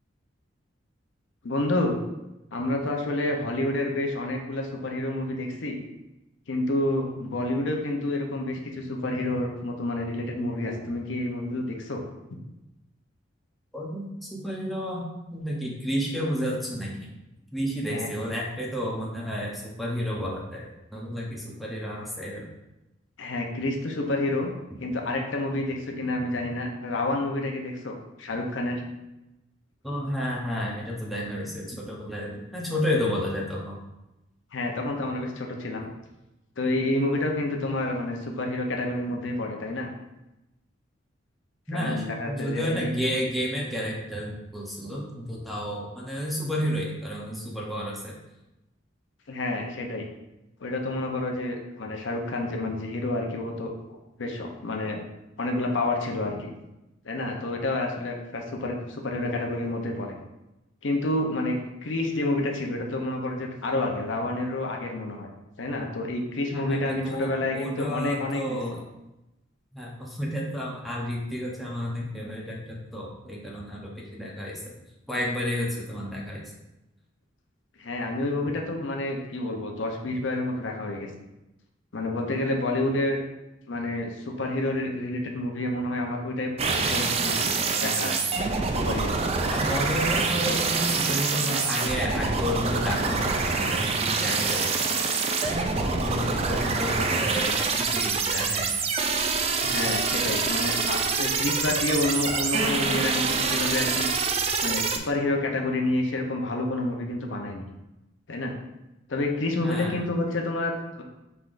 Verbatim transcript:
বন্ধু, আমরা তো আসলে হলিউডের বেশ অনেকগুলা সুপার হিরো মুভি দেখছি, কিন্তু বলিউডেও কিন্তু এরকম বেশ কিছু সুপার হিরোর মতো মানে রিলেটেড মুভি আছে। তুমি কি এই মুভিগুলো দেখছো? সুপার হিরো নাকি ক্রিসকে বোঝাচ্ছে নাকি? ক্রিসই হ্যাঁ, দেখছি, ওর একটাই তো মনে হয় সুপার হিরো বলা যায়। ওগুলা কি সুপার হিরো আছে? হ্যাঁ, ক্রিস তো সুপার হিরো, কিন্তু আরেকটা মুভি দেখছো কিনা আমি জানি না। রাওয়ান মুভিটাকে দেখছো? শাহরুখ খানের। ও হ্যাঁ হ্যাঁ, এটা তো দেখা হয়েছে ছোটবেলায়। হ্যাঁ, ছোটই তো বলা যায় তখন। হ্যাঁ, তখন তো আমরা বেশ ছোট ছিলাম। তো এই এই মুভিটাও কিন্তু তোমার মানে সুপার হিরো ক্যাটাগরির মধ্যেই পড়ে, তাই না? হ্যাঁ, কারণ দেখা যাচ্ছে যে যদিও এটা গে গেমের ক্যারেক্টার বলছিল, কিন্তু তাও মানে সুপার হিরোই, কারণ সুপার পাওয়ার আছে। হ্যাঁ, সেটাই। ওইটা তো মনে করো যে মানে শাহরুখ খান যে মানে যে হিরো আর কি, ও তো বেশ মানে অনেকগুলো পাওয়ার ছিল আর কি, তাই না? তো ওইটাও আসলে একটা সুপার সুপার হিরো ক্যাটাগরির মধ্যে পড়ে। কিন্তু মানে ক্রিস যে মুভিটা ছিল এটা তো মনে করো যে আরো আগে, রাওয়ানেরও আগের মনে হয়, তাই না? তো এই ক্রিস হ্যাঁ হ্যাঁ, মুভিটা আমি কিন্তু ছোটবেলায় কিন্তু ওটা অনেক তো অনেক দেখছি। হ্যাঁ, ওটা তো আম- আর ঋত্বিক হচ্ছে আমার অনেক ফেভারিট একটা, তো এই কারণে আরো বেশি দেখা হয়েছে। কয়েকবারই হচ্ছে তোমার দেখা হয়েছে। হ্যাঁ, আমি ওই মুভিটা তো মানে কি বলবো, দশ বিশ বারের মতো দেখা হয়ে গেছে। মানে বলতে গেলে বলিউডের মানে সুপার হিরো রিলেটেড মুভি মনে হয় আমার ওইটাই প্রথম দেখা আর কি। বলিউডের মধ্যে তো তুমি সুপারহিরো বা আগে আগে ওর মধ্যে ডাকতো না, মানে ক্রিস আগে সুপারহিরো আগে। হ্যাঁ, সেটাই মানে ক্রিস বাদ দিয়ে অন্য অন্য কোনো মুভিরা কিন্তু সেভাবে আর কি মানে সুপার হিরো ক্যাটাগরি নিয়ে সেরকম ভালো কোনো মুভি কিন্তু বানায়নি, তাই না? তবে ক্রিস মুভিটা হ্যাঁ কিন্তু হচ্ছে তোমার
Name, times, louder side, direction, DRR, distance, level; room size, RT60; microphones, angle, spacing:
voice 1, 1.4-2.0 2.5-5.8 6.5-12.0 17.9-18.1 23.2-24.5 24.8-28.9 34.5-35.9 36.6-39.9 41.7-42.9 49.3-50.1 50.6-55.0 55.4-56.5 57.0-60.1 60.8-65.3 65.6-68.6 77.8-81.1 81.9-83.2 83.7-86.5 86.8-87.5 87.8-88.2 88.7-89.2 99.6-104.1 104.6-107.6 108.3-108.5 109.1-111.0, left 2 dB, 75° left, 2 dB, 0.6 m, -29 dB
voice 2, 13.7-17.1 17.5-22.5 29.8-33.8 41.7-48.2 66.5-68.8 69.7-74.6 75.1-76.5 89.5-94.9 95.6-98.8 109.6-110.0, equal, ahead, -4 dB, 0.7 m, -31 dB
sound 1, 86.6-105.0, right 4 dB, 30° right, 0.3 m, -26 dB
5.5 x 3.4 x 2.5 m, 0.95 s
head